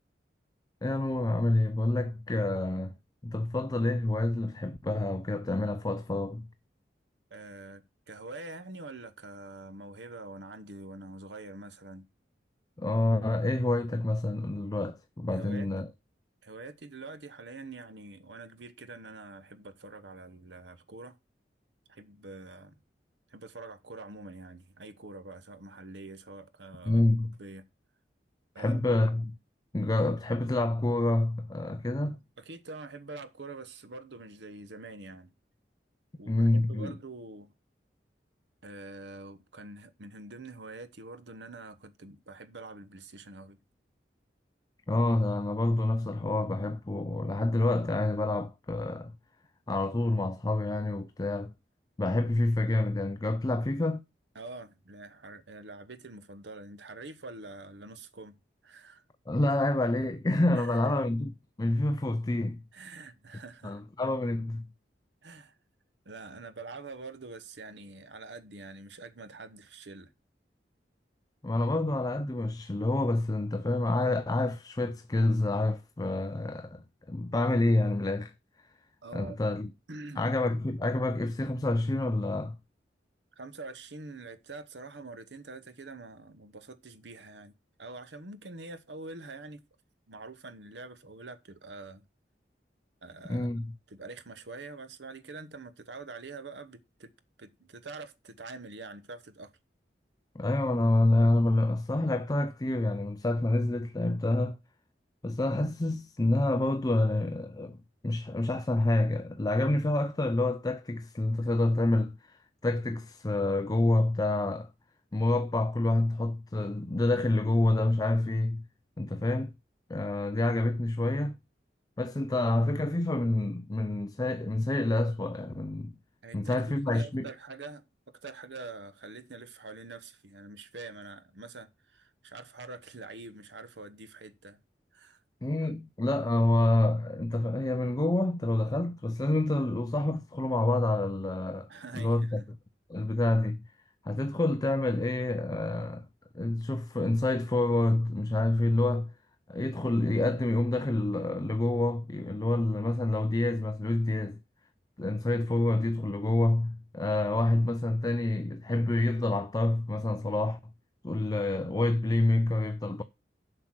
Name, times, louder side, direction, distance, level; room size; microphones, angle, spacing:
voice 1, 0.8-2.9 3.2-6.5 12.8-15.9 26.9-27.3 28.6-29.4 29.7-32.2 36.3-36.9 44.9-49.1 49.7-51.5 52.0-54.0 59.3-61.3 61.6-62.6 63.6-64.7 71.4-78.3 79.1-79.7 80.2-82.6 93.3-93.7 100.4-104.6 105.2-107.8 108.0-114.7 115.1-118.6 119.0-119.5 119.9-121.4 122.0-125.9 126.3-127.3 135.4-141.7 141.9-142.4 142.9-143.6 144.0-146.1 146.3-149.1 149.5-154.4 155.0-160.6 161.0-163.0, left 2 dB, 20° left, 0.5 m, -28 dB
voice 2, 7.3-12.1 15.3-15.7 16.4-21.2 21.9-22.8 23.3-27.0 27.4-27.6 28.5-28.8 32.4-35.3 36.2-37.5 38.6-43.6 54.3-58.4 58.6-59.0 60.5-60.9 62.7-63.8 65.2-65.6 66.0-70.1 79.0-79.4 79.9-80.2 83.4-87.5 87.8-89.6 90.1-92.0 93.0-93.5 93.9-97.1 97.4-99.5 126.2-127.8 128.1-134.6 134.9-135.2 135.6-135.8 141.7-142.4, right 3 dB, 90° right, 1.0 m, -45 dB
7.7 x 6.1 x 6.1 m
head